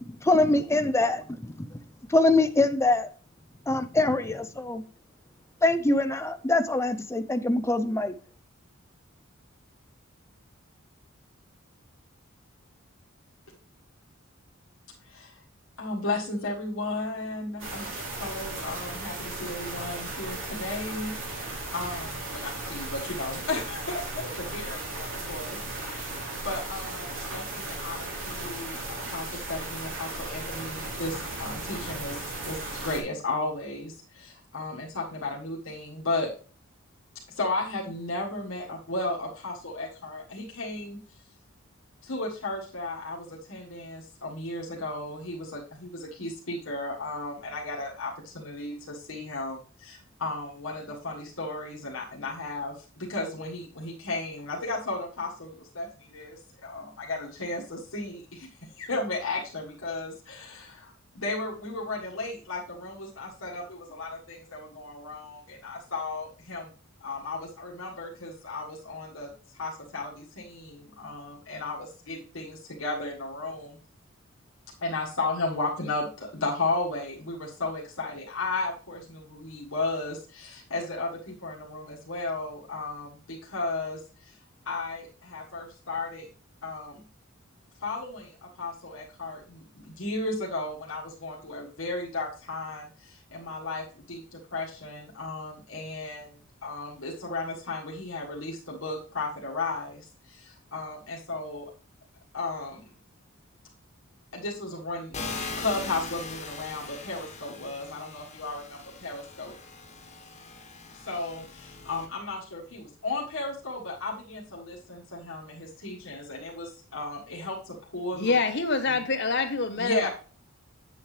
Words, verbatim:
pulling me in that, pulling me in that um, area. So thank you. And uh, that's all I have to say. Thank you. I'm going to close my mic. Um, blessings, everyone. I'm so um, happy to see everyone here today. Um, well, not please, but you know, the bigger, of course. But um, I think the honor to Apostle Stephanie and Apostle Anthony. This um, teaching is, is great as always, um, and talking about a new thing. But so I have never met, well, Apostle Eckhart. He came to a church that I was attending um, years ago. He was a he was a key speaker, um, and I got an opportunity to see him. Um, one of the funny stories, and I and I have because when he when he came, and I think I told Apostle Stephanie this. Um, I got a chance to see him in action because they were we were running late. Like the room was not set up. It was a lot of things that were going wrong, and I saw him. Um, I was I remember because I was on the hospitality team, um, and I was getting things together in the room, and I saw him walking up the, the hallway. We were so excited. I, of course, knew who he was, as the other people in the room as well, um, because I had first started um, following Apostle Eckhart years ago when I was going through a very dark time in my life, deep depression, um, and Um, it's around the time where he had released the book Prophet Arise, um, and so um, this was when Clubhouse wasn't even around, but Periscope was. I don't know if you all remember Periscope. So um, I'm not sure if he was on Periscope, but I began to listen to him and his teachings, and it was um, it helped to pull. Yeah, he was on. A lot of people met him. Yeah.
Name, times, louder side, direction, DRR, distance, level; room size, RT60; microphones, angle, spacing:
voice 1, 0.0-1.8 2.1-3.1 3.7-4.8 5.6-8.2, left 2 dB, 15° left, 9 dB, 0.5 m, -24 dB
voice 2, 15.0-15.4 15.8-26.2 26.4-36.3 37.3-41.0 42.0-66.7 67.0-73.8 74.8-84.4 84.7-86.3 86.6-87.0 87.8-101.7 102.3-102.8 104.3-109.6 111.0-118.3 118.9-119.0 119.8-120.1, left 2 dB, 75° left, -3 dB, 1.6 m, -34 dB
sound 1, 17.6-33.0, right 2 dB, 70° right, 3.2 m, -36 dB
sound 2, 105.1-112.1, left 3 dB, 35° left, 1.4 m, -40 dB
voice 3, 118.1-120.1, left 4 dB, 60° left, 8 dB, 1.2 m, -26 dB
8.9 x 7.2 x 3.3 m, 0.39 s
head